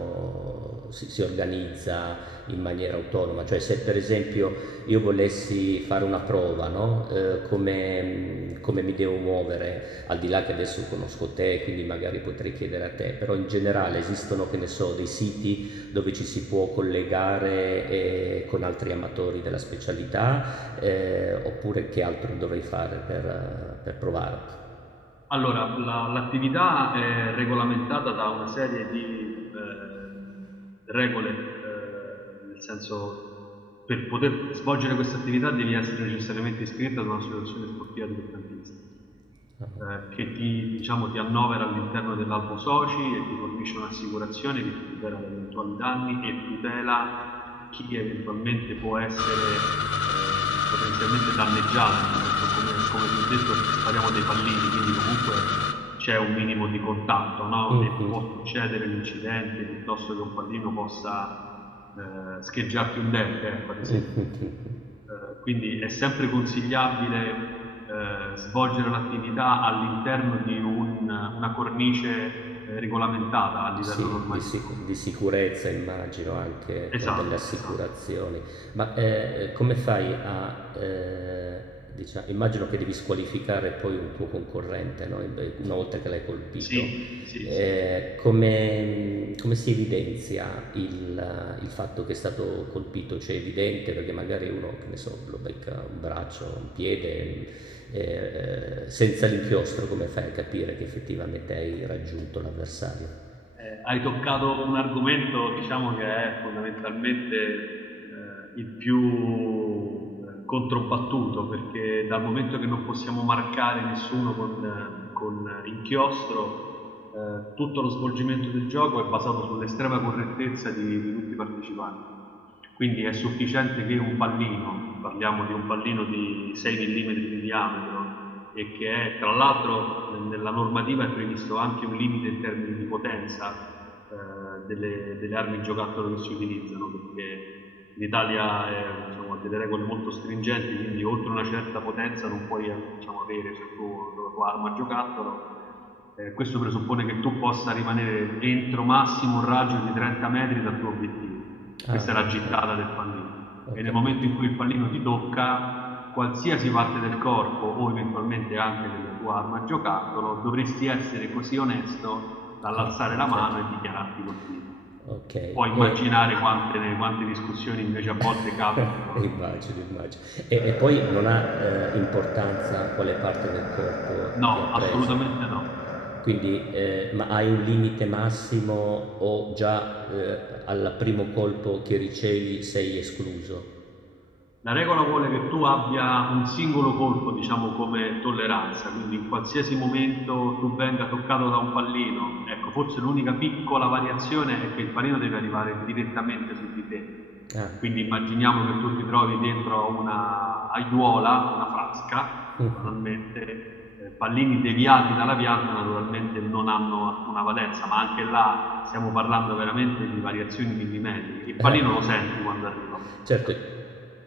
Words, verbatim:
si, si organizza in maniera autonoma. Cioè se per esempio io volessi fare una prova, no? eh, come, come mi devo muovere, al di là che adesso conosco te, quindi magari potrei chiedere a te, però in generale esistono, che ne so, dei siti dove ci si può collegare eh, con altri amatori della specialità, eh, oppure che altro dovrei fare per, per provare? Allora, l'attività è regolamentata da una serie di eh, regole, eh, nel senso, per poter svolgere questa attività devi essere necessariamente iscritto ad un'associazione sportiva dilettantistica eh, che ti, diciamo, ti annovera all'interno dell'albo soci e ti fornisce un'assicurazione che ti tutela da eventuali danni e tutela chi eventualmente può essere eh, potenzialmente danneggiato. Come, come vi ho detto, parliamo dei pallini, quindi comunque c'è un minimo di contatto, no? Mm-hmm. E può succedere l'incidente piuttosto che un pallino possa eh, scheggiarti un deck, ecco, ad esempio. Mm-hmm. eh, quindi è sempre consigliabile eh, svolgere l'attività all'interno di un, una cornice eh, regolamentata a livello sì, normale. Di, sic- di sicurezza, immagino, anche esatto, con delle assicurazioni. Esatto. Ma eh, come fai a... Eh... Diciamo, immagino che devi squalificare poi un tuo concorrente, no? Una volta che l'hai colpito. Sì, sì, eh, sì. Come, come si evidenzia il, il fatto che è stato colpito? Cioè è evidente perché magari uno, che ne so, lo becca un braccio, un piede, eh, senza l'inchiostro, come fai a capire che effettivamente hai raggiunto l'avversario? Eh, hai toccato un argomento, diciamo, che è fondamentalmente eh, il più controbattuto, perché dal momento che non possiamo marcare nessuno con, con inchiostro, eh, tutto lo svolgimento del gioco è basato sull'estrema correttezza di, di tutti i partecipanti. Quindi è sufficiente che un pallino, parliamo di un pallino di sei millimetri di diametro e che è, tra l'altro nella normativa è previsto anche un limite in termini di potenza eh, delle, delle armi giocattolo che si utilizzano, perché l'Italia è, diciamo, ha delle regole molto stringenti, quindi oltre una certa potenza non puoi, diciamo, avere cioè, tu, la tua arma a giocattolo. Eh, questo presuppone che tu possa rimanere entro massimo un raggio di trenta metri dal tuo obiettivo. Ah, questa è la gittata del pallino. Okay. E nel momento in cui il pallino ti tocca, qualsiasi parte del corpo o eventualmente anche della tua arma a giocattolo, dovresti essere così onesto dall'alzare la mano e dichiararti colpito. Okay. Puoi immaginare quante, quante discussioni invece a volte capitano. immagino, immagino. E, e poi non ha eh, importanza quale parte del corpo? No, assolutamente no. Quindi, eh, ma hai un limite massimo o già eh, al primo colpo che ricevi sei escluso? La regola vuole che tu abbia un singolo colpo, diciamo, come tolleranza, quindi in qualsiasi momento tu venga toccato da un pallino. Ecco, forse l'unica piccola variazione è che il pallino deve arrivare direttamente su di te. Ah. Quindi immaginiamo che tu ti trovi dentro una aiuola, una frasca, naturalmente, eh, pallini deviati dalla pianta naturalmente non hanno alcuna valenza, ma anche là stiamo parlando veramente di variazioni millimetriche. Il pallino lo senti quando arriva. Certo.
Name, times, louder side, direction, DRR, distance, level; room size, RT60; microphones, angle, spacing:
voice 1, 0.0-24.4 39.6-39.7 48.8-48.9 57.7-58.2 63.8-64.8 73.8-81.6 81.9-86.9 87.3-103.1 151.8-152.6 153.7-154.1 162.7-163.4 164.3-164.6 165.0-166.0 168.2-175.2 176.2-183.6 197.5-197.8 202.6-202.9 211.6-211.9 213.0-213.5, right 2 dB, 25° right, 6 dB, 0.4 m, -27 dB
voice 2, 25.3-30.5 30.9-33.1 33.9-38.6 39.8-47.1 47.7-49.6 50.1-55.5 56.0-61.3 61.9-64.1 65.1-67.4 67.9-72.3 72.7-74.4 76.9-77.2 77.6-77.7 86.6-86.9 87.3-87.6 103.6-107.6 108.0-116.5 117.1-121.9 122.8-128.1 128.5-133.6 134.1-137.4 138.0-145.4 146.2-151.4 151.9-153.3 153.7-155.7 156.1-162.2 162.6-164.6 165.6-168.8 169.1-169.2 174.4-175.6 184.6-197.0 197.8-203.6 204.0-208.7 208.9-213.0, equal, 10° left, 4 dB, 1.0 m, -27 dB
sound 1, 49.2-55.7, left 6 dB, 80° left, 0.6 m, -25 dB
sound 2, 170.5-177.0, left 1 dB, 40° left, 3.0 m, -31 dB
17.0 x 6.1 x 8.8 m, 2.6 s
head